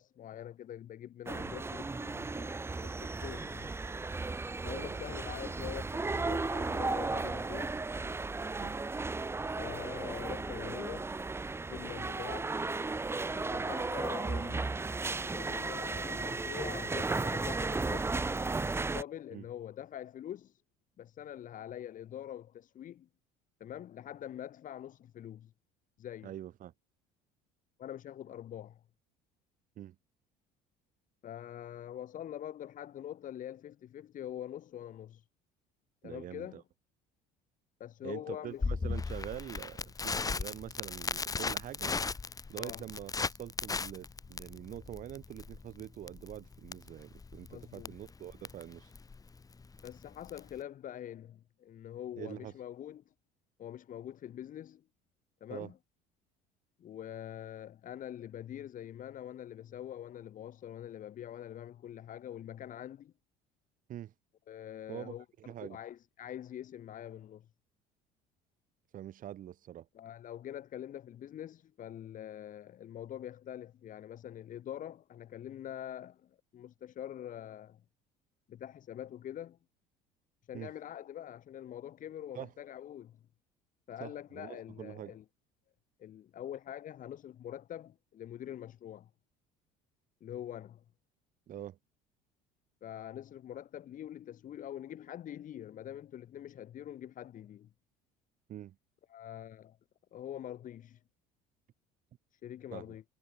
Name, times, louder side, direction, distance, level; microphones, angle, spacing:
voice 1, 0.0-3.7 4.6-7.7 9.6-11.2 11.7-12.6 13.3-14.9 15.3-18.2 18.8-20.6 21.0-23.1 23.6-25.5 26.0-26.3 27.8-28.8 31.2-35.3 36.0-36.6 37.8-38.7 42.6-42.8 47.5-47.9 49.8-53.0 53.6-54.8 55.4-55.7 56.8-63.1 64.5-65.2 65.6-67.5 69.9-77.8 78.5-79.6 80.5-83.2 83.9-85.2 86.0-89.1 90.2-90.8 92.8-97.7 99.1-99.8 100.1-101.0 102.3-103.0, left 11 dB, 50° left, 2.8 m, -44 dB
sound 1, 1.3-19.0, right 3 dB, 15° right, 1.0 m, -35 dB
voice 2, 26.2-26.7 29.8-30.0 36.0-36.6 38.0-42.0 42.5-43.1 43.4-48.9 52.2-52.5 55.5-55.7 63.9-64.1 64.9-65.8 68.9-69.9 80.5-80.7 82.3-82.5 84.0-85.2 91.5-91.8 98.5-98.8 102.7-102.9, right 12 dB, 50° right, 1.7 m, -45 dB
Crackle, 38.6-50.6, left 4 dB, 20° left, 1.7 m, -37 dB
supercardioid pair, 100°, 17 cm